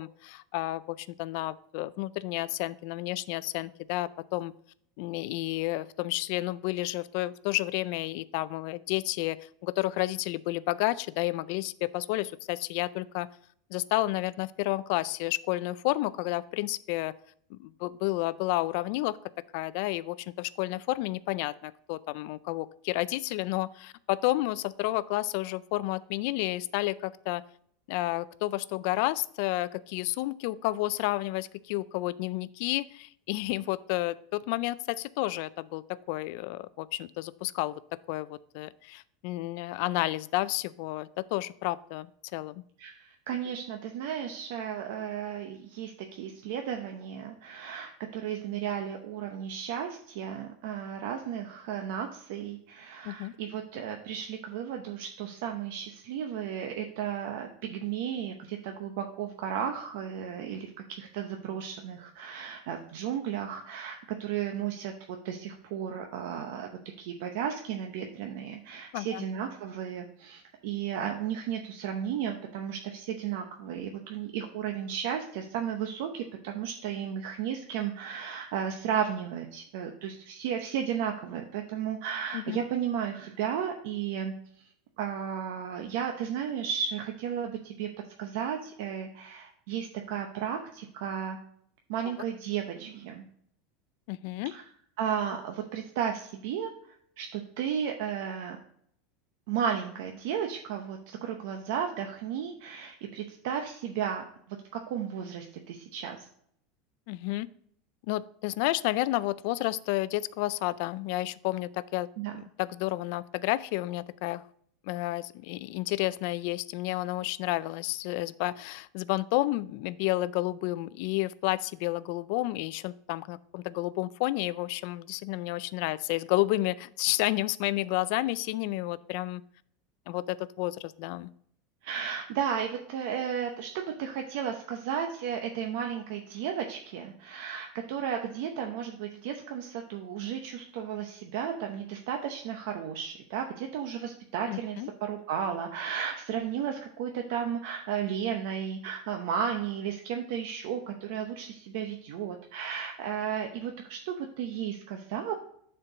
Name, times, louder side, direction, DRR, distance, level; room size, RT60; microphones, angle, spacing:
voice 1, 0.0-4.5 5.0-9.4 9.6-13.3 13.7-17.1 17.5-19.2 19.5-27.4 27.9-35.8 36.1-37.8 38.1-42.6 53.0-53.3 68.9-69.2 82.3-82.6 94.1-94.5 107.1-107.5 108.1-112.1 112.6-114.4 114.8-129.4 130.1-131.3 144.5-144.9, left 18 dB, 60° left, 18 dB, 0.3 m, -31 dB
voice 2, 42.8-66.7 67.0-84.7 85.0-87.9 88.2-91.4 91.9-93.2 94.5-94.6 95.0-98.6 99.5-106.3 112.2-112.3 131.8-155.3, right 8 dB, 70° right, 4 dB, 0.8 m, -34 dB
10.0 x 4.4 x 3.9 m, 0.66 s
supercardioid pair, 155°, 0 cm